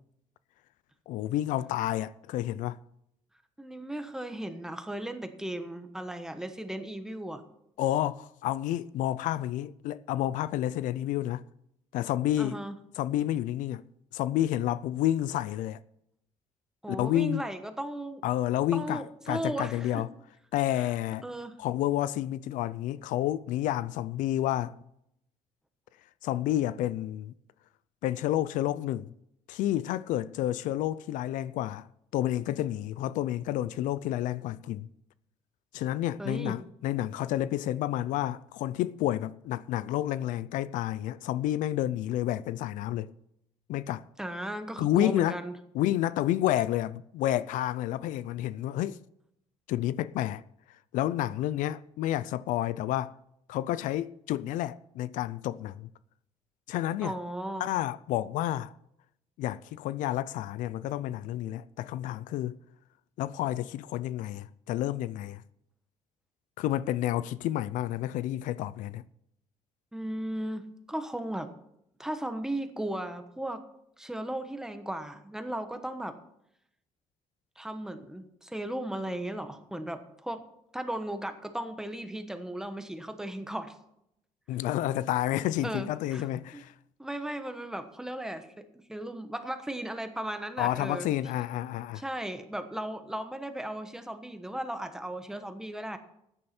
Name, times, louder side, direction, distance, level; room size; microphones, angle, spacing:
voice 1, 1.1-2.8 7.8-11.4 11.9-12.6 13.0-13.8 14.1-15.8 16.9-17.4 18.2-20.1 20.5-21.2 21.6-24.8 26.2-27.3 28.0-29.1 29.5-31.9 32.1-34.9 35.7-43.1 43.7-44.0 44.8-45.4 45.7-49.0 49.7-50.4 50.9-53.1 53.5-55.9 56.7-57.2 57.6-58.7 59.4-62.6 63.2-65.4 66.6-69.0 84.5-86.7 90.6-92.0, left 13 dB, 85° left, 0.5 m, -30 dB
voice 2, 3.6-7.4 12.4-12.7 16.8-18.2 18.7-20.1 20.8-20.9 21.2-21.5 36.2-36.6 44.2-45.5 57.0-57.7 69.9-71.5 72.0-73.6 74.0-76.2 77.6-80.4 80.7-83.7 85.6-86.3 86.5-86.6 87.0-91.1 91.9-96.0, right 1 dB, 5° right, 1.1 m, -36 dB
14.5 x 10.0 x 4.4 m
cardioid pair, 150°, 13 cm